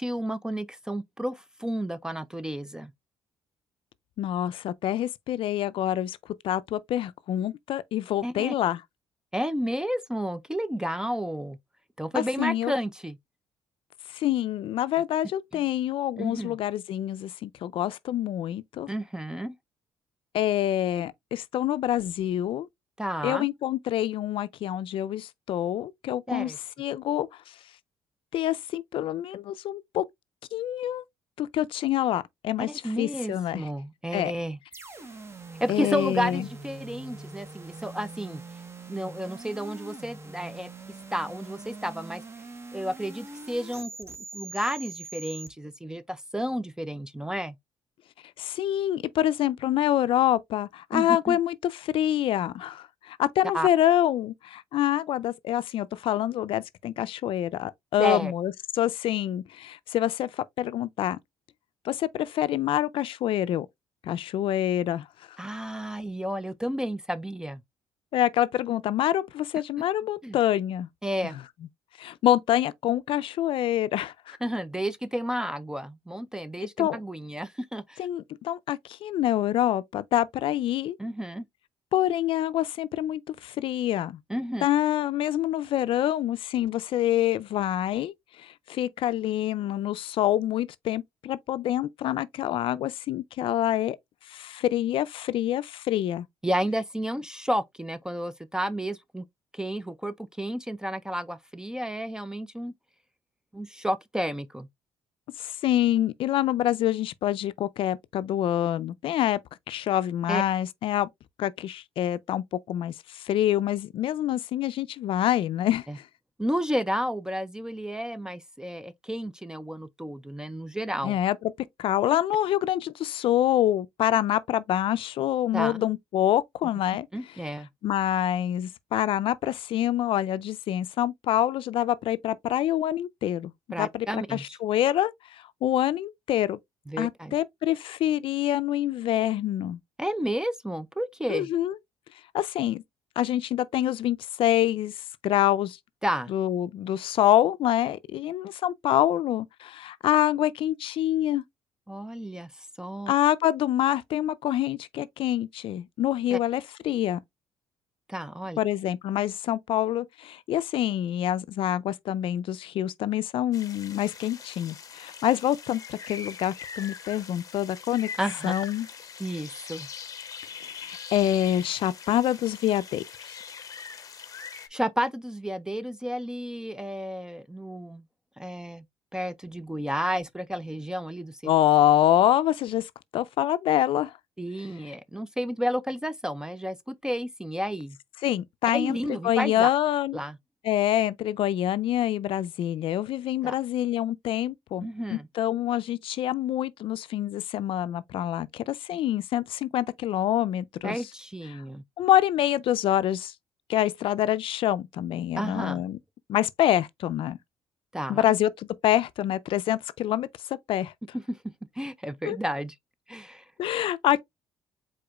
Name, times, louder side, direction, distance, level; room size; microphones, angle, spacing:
voice 1, 0.0-2.9 8.2-8.5 9.3-11.6 12.0-13.2 16.2-16.6 18.9-19.6 23.0-23.5 26.3-26.6 32.6-34.6 35.6-38.4 38.9-40.7 41.1-42.2 42.7-47.6 50.9-51.4 53.5-53.7 58.0-58.3 65.4-67.6 70.2-70.4 71.0-71.4 74.4-78.1 81.0-81.5 84.3-84.7 96.4-99.2 99.5-102.7 103.5-104.7 110.3-110.4 115.9-116.0 116.4-121.2 125.5-125.8 127.1-127.7 133.7-134.4 136.9-137.3 140.0-141.5 146.0-146.3 151.9-153.1 156.3-156.4 158.1-158.6 168.2-168.5 169.2-169.9 174.7-178.0 178.4-178.8 179.1-181.5 184.4-188.0 188.7-189.7 190.1-190.4 193.4-193.5 194.8-195.3 200.8-201.8 205.4-205.8 207.9-208.3 211.3-211.4 211.8-212.7 213.1-213.4, equal, 5° right, 0.4 m, -31 dB
voice 2, 4.2-6.2 6.4-8.8 12.2-12.7 14.1-18.9 20.3-22.7 23.2-26.5 26.8-27.5 28.3-30.0 30.5-31.0 31.4-32.7 33.0-33.6 34.1-34.3 35.7-36.5 48.4-61.2 61.8-63.7 64.0-65.1 68.1-70.9 72.0-74.4 76.8-77.0 78.0-81.0 81.9-84.2 84.6-94.0 94.3-96.3 105.4-109.4 109.7-111.1 111.4-116.0 121.0-121.5 121.8-127.1 127.8-133.5 133.8-136.6 137.0-139.8 141.3-141.7 142.3-142.8 143.2-145.8 146.3-151.4 153.1-157.2 158.6-168.1 168.4-168.9 170.5-173.4 181.4-184.1 184.8-184.9 188.2-190.2 190.6-201.0 201.5-201.6 202.0-203.3 203.7-206.0 206.3-207.4 208.1-210.9 212.3-212.4 213.6-214.2, left 12 dB, 65° left, 0.4 m, -26 dB
sound 1, 34.7-45.5, right 3 dB, 25° right, 0.9 m, -43 dB
sound 2, 163.5-174.7, left 6 dB, 35° left, 0.7 m, -42 dB
4.8 x 4.2 x 2.2 m
cardioid pair, 95°, 10 cm